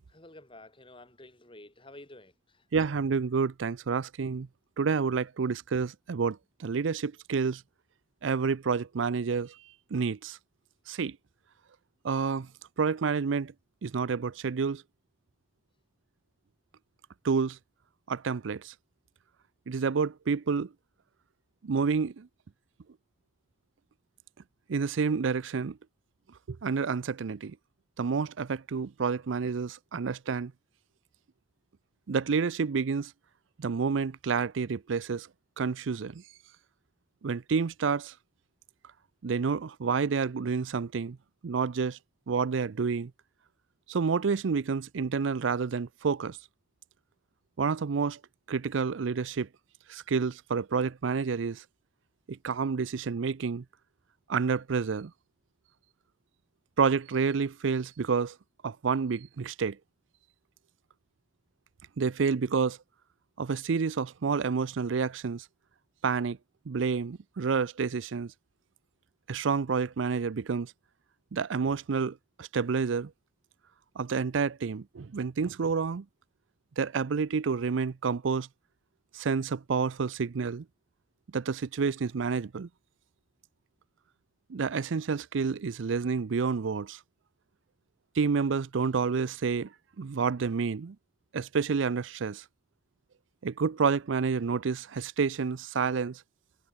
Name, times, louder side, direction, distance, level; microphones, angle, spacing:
voice 1, 0.1-2.7, left 1 dB, 25° left, 5.5 m, -51 dB
voice 2, 2.7-4.5 4.8-7.6 8.2-9.6 9.9-10.4 10.9-11.2 12.0-12.5 12.8-13.5 13.8-14.8 17.2-17.6 18.1-18.7 19.7-20.7 21.6-22.3 24.7-25.8 26.5-27.6 28.0-30.5 32.1-33.1 33.6-35.3 35.6-36.2 37.2-38.1 39.2-41.2 41.4-42.0 42.3-43.1 43.9-46.4 47.6-48.2 48.5-49.5 49.9-51.6 52.3-53.6 54.3-55.1 56.8-58.4 58.6-59.8 62.0-62.8 63.4-65.4 66.0-66.4 66.7-68.3 69.3-70.7 71.3-73.1 74.0-76.0 76.8-78.5 79.1-80.6 81.3-82.7 84.5-87.0 88.2-91.0 91.3-92.4 93.4-96.2, right 5 dB, 80° right, 0.5 m, -29 dB
head